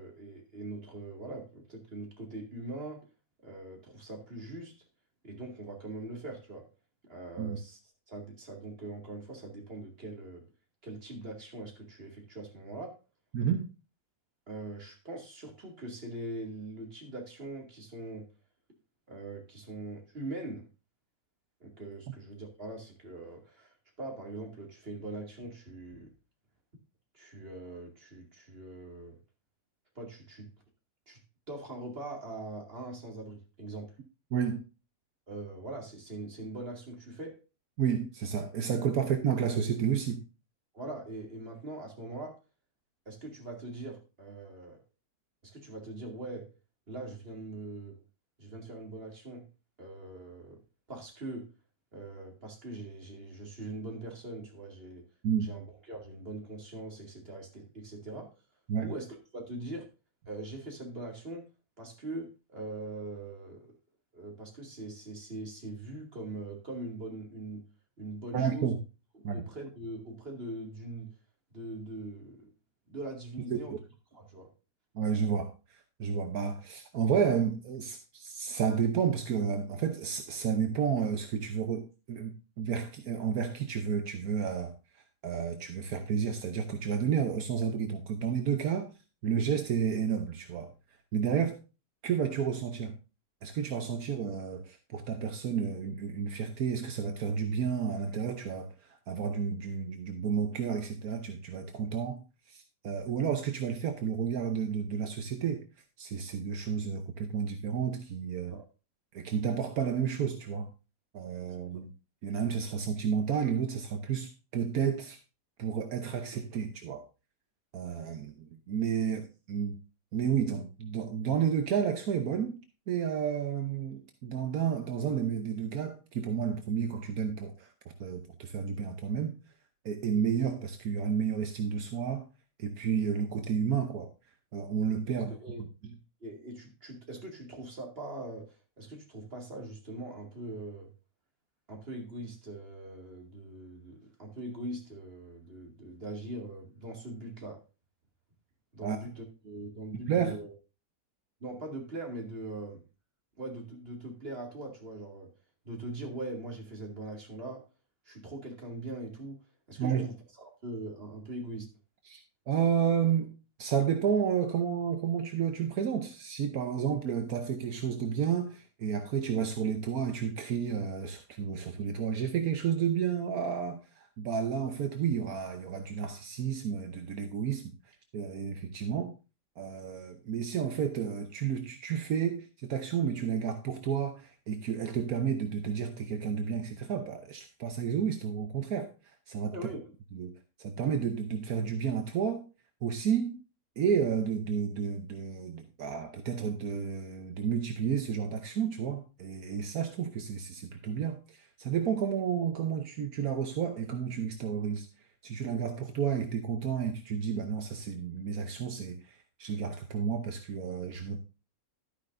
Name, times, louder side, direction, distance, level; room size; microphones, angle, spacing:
voice 1, 0.0-3.1 3.4-4.7 5.2-6.7 7.0-7.8 8.1-10.5 10.8-13.0 14.5-18.3 19.1-20.7 21.6-26.1 27.1-29.2 30.0-30.5 31.1-31.2 31.5-33.9 35.3-37.4 40.7-42.4 43.1-44.8 45.4-46.5 46.9-48.0 48.4-49.4 49.8-50.6 50.9-51.5 51.9-55.0 55.4-58.3 58.8-59.9 60.3-61.5 61.8-63.7 64.1-67.6 68.0-68.7 69.3-71.1 71.5-72.5 72.9-73.8 74.1-74.5 108.5-108.6 111.7-111.8 135.1-135.6 136.2-140.9 141.7-147.6 148.7-150.5 151.4-152.8 153.4-155.3 155.6-157.6 158.1-159.4 159.7-160.2 160.4-161.7 189.5-189.9, right 2 dB, 40° right, 2.6 m, -42 dB
voice 2, 13.3-13.7 34.3-34.6 37.8-40.2 55.2-55.5 58.7-58.9 68.3-68.8 69.2-69.4 73.5-73.8 74.9-84.7 85.2-88.9 89.2-90.7 91.1-91.6 92.0-92.9 93.4-105.6 106.0-108.6 109.1-110.7 111.1-111.9 112.2-115.2 115.6-117.0 117.7-119.8 120.1-122.6 122.9-127.7 128.0-129.3 129.8-132.3 132.6-134.1 134.5-135.3 135.8-135.9 148.8-149.0 149.9-150.4 159.8-160.1 162.0-162.2 162.5-163.3 163.6-177.6 178.1-179.1 179.6-189.6 190.1-190.3 190.6-192.4 192.8-193.4 193.8-204.9 205.2-211.2, right 7 dB, 75° right, 1.4 m, -31 dB
12.0 x 10.0 x 2.6 m
omnidirectional pair, 1.6 m